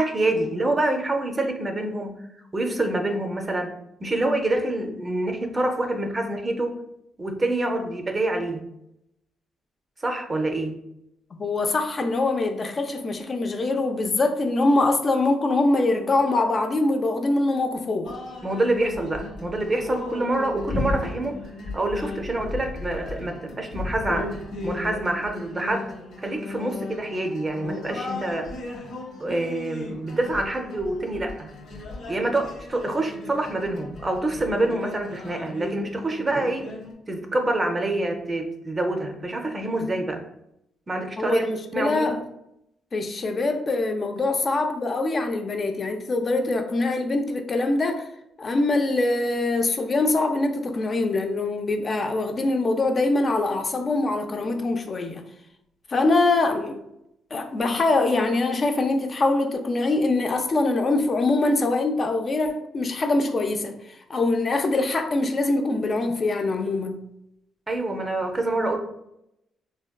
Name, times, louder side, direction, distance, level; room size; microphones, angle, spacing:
voice 1, 0.0-6.8 7.2-8.6 10.0-10.8 18.4-21.4 21.7-24.3 24.6-25.9 26.2-28.5 29.2-31.5 32.1-36.7 37.1-40.2 40.9-41.4 41.7-42.2 67.7-68.8, right 2 dB, 25° right, 0.5 m, -26 dB
voice 2, 11.4-18.1 41.2-42.2 42.9-48.1 48.4-55.2 55.9-56.8 57.3-63.7 64.1-67.0, left 2 dB, 40° left, 0.4 m, -23 dB
sound 1, 18.0-36.9, left 2 dB, 85° left, 0.8 m, -36 dB
3.5 x 2.1 x 2.2 m
cardioid pair, 90°, 0 cm